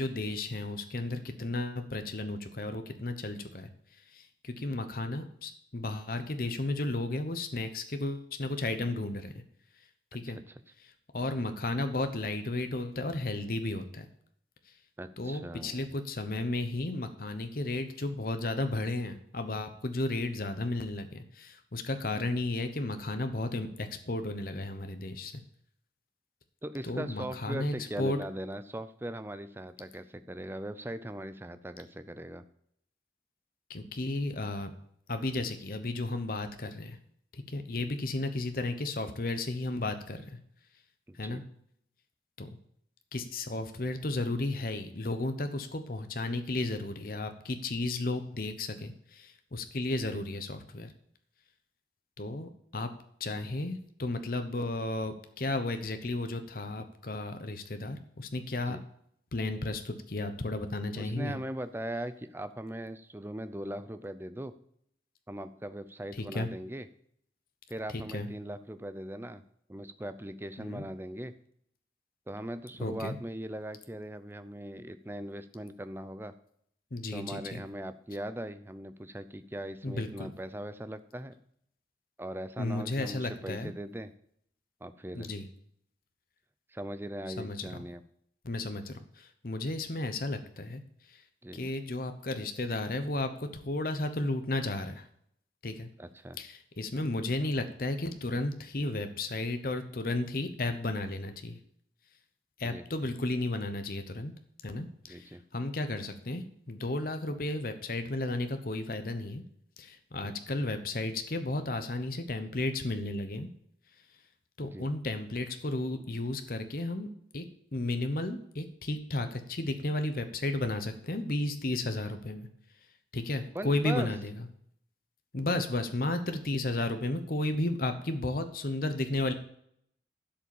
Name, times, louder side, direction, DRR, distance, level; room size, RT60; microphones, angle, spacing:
voice 1, 0.0-3.7 4.1-9.4 10.1-10.4 11.1-14.1 15.2-25.3 26.8-28.2 33.7-34.7 35.1-37.0 37.3-40.4 41.2-41.4 42.4-42.5 43.1-50.9 52.2-52.9 53.2-58.8 59.3-61.4 66.2-66.5 67.9-68.3 70.6-70.8 72.8-73.2 76.9-77.6 79.8-80.3 82.6-83.7 85.1-85.5 87.4-87.8 88.4-90.8 91.1-91.2 91.5-95.0 95.6-95.9 96.4-101.6 102.6-104.3 104.6-109.4 109.8-113.5 114.6-117.1 117.3-117.4 117.7-122.5 123.1-124.3 125.3-129.3, left 2 dB, 50° left, 8 dB, 0.9 m, -33 dB
voice 2, 10.3-10.6 15.0-15.9 26.6-32.4 41.1-41.5 50.1-50.2 58.7-58.8 60.9-64.5 65.3-66.9 67.7-69.4 69.7-71.3 72.3-76.3 77.1-81.4 82.2-84.1 84.8-85.3 86.7-88.0 91.4-91.6 96.0-96.4 102.6-102.8 105.1-105.4 110.2-110.3 114.6-114.9 123.5-124.1, right 1 dB, 10° right, 11 dB, 0.5 m, -40 dB
12.0 x 5.1 x 7.1 m, 0.68 s
head